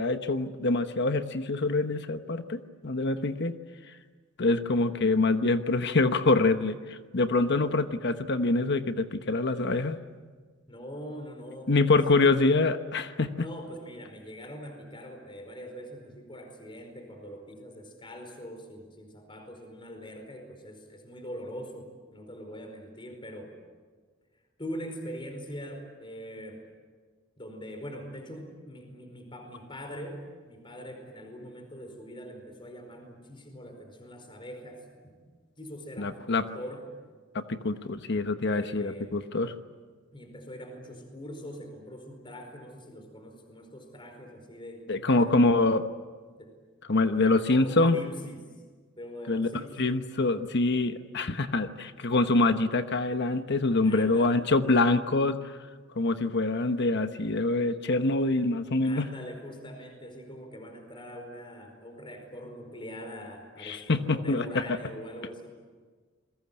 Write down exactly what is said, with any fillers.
he hecho demasiado ejercicio solo en esa parte donde me piqué. Entonces como que más bien prefiero correrle. ¿De pronto no practicaste también eso de que te picara las abejas? No, no, no. Ni por curiosidad. No, pues mira, me llegaron a picar eh, varias veces así por accidente, cuando lo pisas descalzo, sin, sin zapatos, en una alberca, y pues es, es muy doloroso, no te lo voy a mentir, pero tuve una experiencia eh, donde, bueno, de hecho mi, mi, mi, pa, mi padre, mi padre en algún momento de su vida le empezó a llamar muchísimo la atención las abejas, quiso ser la, apicultor. La apicultor, sí, eso te iba a decir, eh, apicultor. Y empezó a ir a muchos cursos, se compró su traje, no sé si los conoces, como estos trajes así de... Eh, como, como, como el de los Simpsons. El de los Simpsons, sí, que con su mallita acá adelante, su sombrero ancho, blancos, como si fueran de así, de Chernobyl, más o menos. Ándale, justamente, así como que van a entrar a, una, a un reactor nuclear a, a o algo así.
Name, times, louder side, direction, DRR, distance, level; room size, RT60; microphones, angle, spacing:
voice 1, 0.0-3.5 4.4-10.0 11.7-13.5 36.0-36.4 37.3-39.5 44.9-45.8 46.9-48.0 49.3-49.5 49.8-55.6 56.0-59.1 63.6-64.8, left 2 dB, 55° left, 9 dB, 1.1 m, -25 dB
voice 2, 10.7-12.0 13.4-23.5 24.6-26.6 27.4-30.2 30.5-35.2 35.6-36.9 38.5-39.1 40.1-45.7 46.4-46.5 47.0-48.4 49.0-50.0 53.8-54.4 58.8-65.5, equal, 25° left, 4 dB, 4.8 m, -43 dB
28.5 x 22.0 x 8.6 m, 1.5 s
head